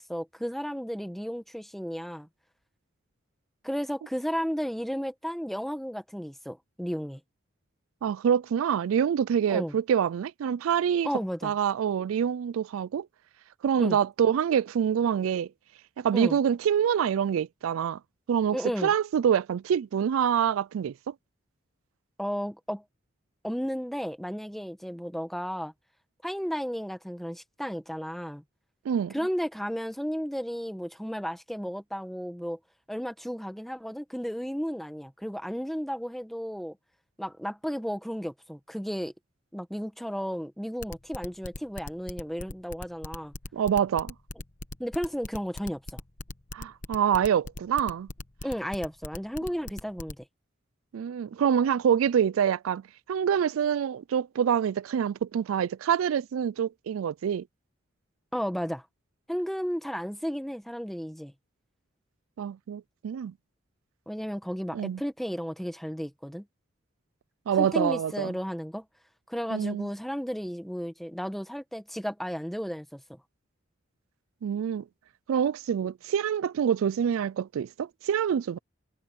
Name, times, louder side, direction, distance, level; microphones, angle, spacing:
voice 1, 0.0-2.3 3.6-7.2 9.5-9.8 11.0-11.5 13.8-14.0 16.1-16.4 18.5-18.9 22.2-22.8 23.4-25.7 26.2-28.4 29.1-32.6 32.9-36.8 37.2-39.1 39.5-43.3 44.8-46.0 48.4-50.2 58.3-58.8 59.3-61.3 64.1-66.4 67.5-68.8 69.3-73.2, equal, ahead, 1.1 m, -33 dB
voice 2, 8.0-11.1 11.4-13.1 13.6-15.5 16.0-18.0 18.3-21.1 28.9-29.1 43.5-44.1 46.5-48.1 50.9-52.8 53.1-57.5 62.4-63.3 64.7-65.0 67.5-68.3 69.5-69.9 74.4-74.8 75.3-78.6, right 8 dB, 90° right, 0.3 m, -26 dB
sound 1, 40.8-50.1, left 2 dB, 40° left, 1.2 m, -39 dB
head